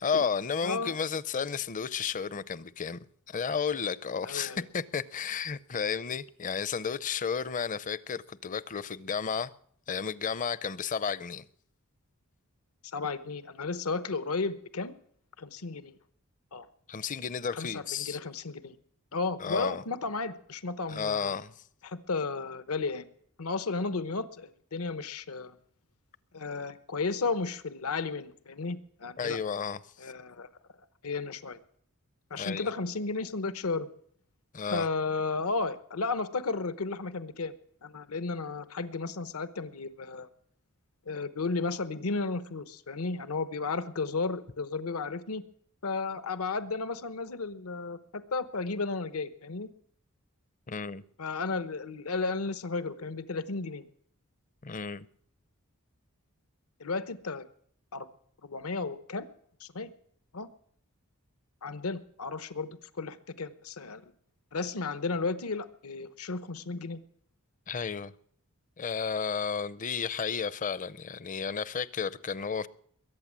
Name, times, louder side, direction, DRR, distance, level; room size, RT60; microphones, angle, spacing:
voice 1, 0.0-3.0 3.3-9.5 9.9-11.4 16.9-18.2 19.4-19.8 20.9-21.5 29.2-29.8 32.4-32.7 34.5-34.9 50.7-51.0 54.6-55.1 67.7-68.1 68.8-72.7, left 6 dB, 35° left, 18 dB, 0.5 m, -32 dB
voice 2, 0.6-0.9 4.2-4.6 12.9-14.9 15.4-15.9 16.5-16.7 17.5-18.8 19.1-21.3 21.8-23.0 23.4-25.5 26.3-29.4 30.0-30.5 31.0-31.6 32.3-33.9 34.7-37.5 37.8-40.3 41.1-45.4 45.8-49.7 51.2-53.8 56.8-57.4 57.9-58.1 58.4-59.3 59.6-59.9 60.3-60.5 61.6-64.1 64.5-67.0, left 3 dB, 80° left, 13 dB, 0.9 m, -33 dB
22.0 x 8.8 x 7.4 m, 0.64 s
head